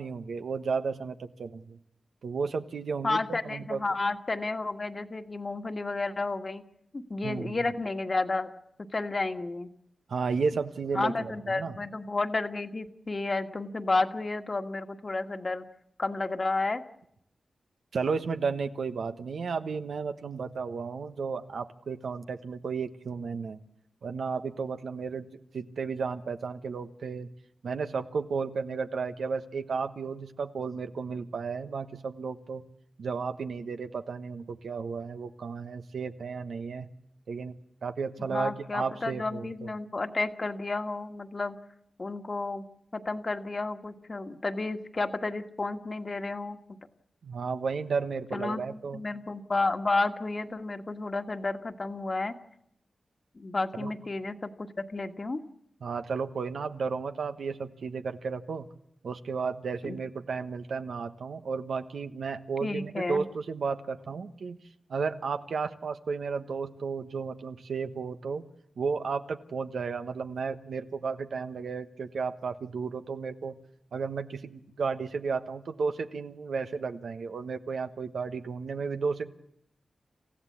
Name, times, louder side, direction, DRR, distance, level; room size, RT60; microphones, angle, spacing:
voice 1, 0.0-1.8 2.2-3.8 7.2-7.6 10.1-11.7 17.9-23.6 24.0-27.3 27.6-32.6 33.0-36.9 37.3-37.5 37.8-39.7 47.2-49.0 53.8-53.9 55.8-58.7 59.0-64.6 64.9-68.4 68.8-73.5 73.9-79.3, right 5 dB, 80° right, 8 dB, 1.2 m, -33 dB
voice 2, 3.0-6.6 6.9-8.5 8.9-9.7 10.9-15.6 16.0-16.8 38.2-41.6 42.0-42.6 42.9-46.6 48.3-52.3 53.3-55.4 59.8-60.0 62.6-63.2, left 3 dB, 40° left, 7 dB, 1.5 m, -31 dB
27.5 x 15.5 x 8.5 m, 0.75 s
wide cardioid pair, 85°, 0 cm